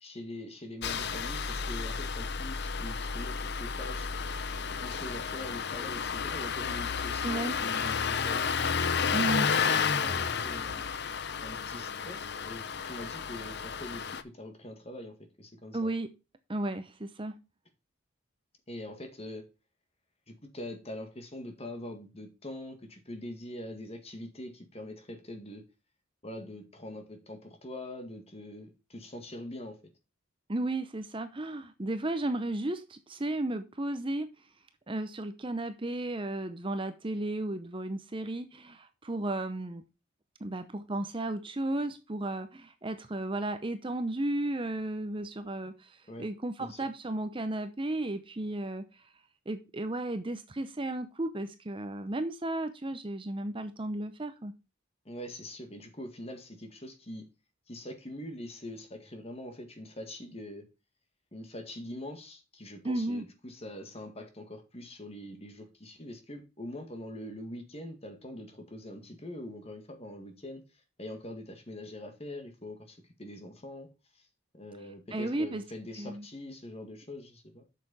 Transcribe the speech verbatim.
chez les, chez les mères de famille, c'est qu'en fait, elles puissent justement toutes les tâches, les choses à faire, le travail, et cetera. Il y a quand même une pression Ouais. qui, qui va être Mmh. un petit stress. Et tu m'as dit que ça fait depuis que tu as repris un travail, en fait, que c'est comme ça. Oui, ouais, c'est ça. Et en fait, euh, du coup, tu as l'impression de ne pas avoir de temps que tu peux dédier à des activités qui permettraient peut-être de, voilà, de prendre un peu de temps pour toi, de te, de te sentir bien, en fait. Oui, c'est ça. Des fois, j'aimerais juste, tu sais, me poser euh, sur le canapé euh, devant la télé ou devant une série pour, euh, bah, pour penser à autre chose, pour euh, être euh, voilà, étendue euh, sur, euh, et Ouais, bien sûr. confortable sur mon canapé et puis euh, et, et ouais, déstresser un coup parce que euh, même ça, tu vois, j'ai j'ai même pas le temps de le faire, quoi. Ouais, c'est sûr. Et du coup, au final, c'est quelque chose qui, qui s'accumule et c'est, ça crée vraiment, en fait, une fatigue, euh, une fatigue immense qui, je pense, euh, du Mhm. coup, ça, ça impacte encore plus sur les, les jours qui suivent. Est-ce que, au moins pendant le, le week-end, tu as le temps de te reposer un petit peu ou encore une fois, pendant le week-end, bah, il y a encore des tâches ménagères à faire, il faut encore s'occuper des enfants, euh, Et peut-être oui, euh, vous parce faites des que sorties, ce genre de choses, je sais pas.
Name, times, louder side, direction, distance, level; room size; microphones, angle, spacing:
voice 1, 0.0-4.1 4.7-8.6 9.5-10.9 11.4-15.9 18.7-19.4 20.3-25.6 26.2-29.8 46.1-46.3 46.6-46.9 55.1-57.3 57.7-60.7 61.3-70.6 71.0-73.9 74.1-74.3 74.5-77.6, left 1 dB, 30° left, 1.9 m, -43 dB
Engine starting, 0.8-14.2, left 6 dB, 50° left, 0.7 m, -32 dB
voice 2, 7.2-7.6 9.1-9.5 15.7-16.1 16.5-17.4 30.5-34.3 34.9-39.8 40.4-49.1 49.5-54.5 62.8-63.2 75.1-75.6 76.0-76.2, right 1 dB, 25° right, 0.7 m, -34 dB
8.3 x 6.7 x 4.1 m
head